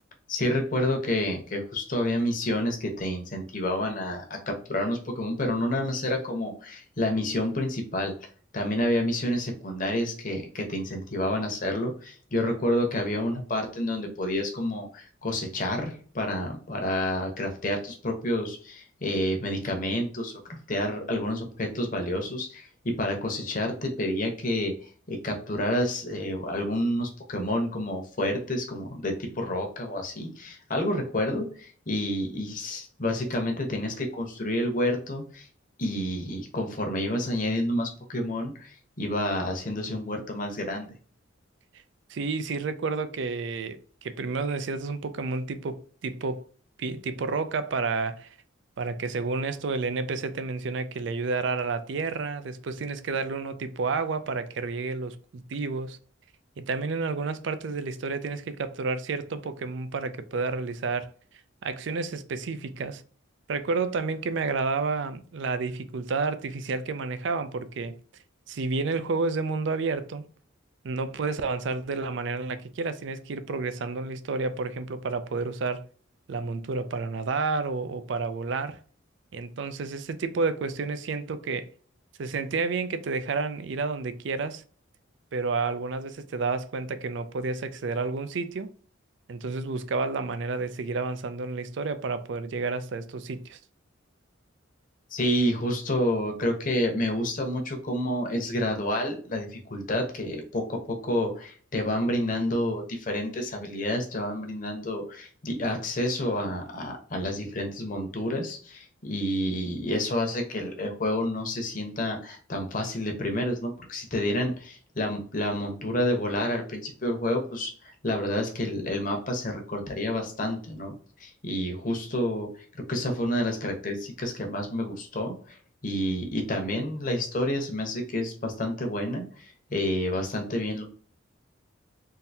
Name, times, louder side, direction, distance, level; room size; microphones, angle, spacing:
voice 1, 0.3-8.1 8.5-35.5 35.8-40.9 95.1-120.9 121.2-125.6 125.8-130.8, left 1 dB, 45° left, 1.0 m, -29 dB
voice 2, 42.1-46.4 46.8-48.3 48.8-56.0 56.6-61.1 61.6-63.0 63.5-68.0 68.5-70.2 70.8-75.8 76.3-78.8 79.3-81.7 82.2-84.6 85.3-88.7 89.3-93.6, right 4 dB, 65° right, 0.4 m, -30 dB
3.8 x 2.7 x 2.7 m
head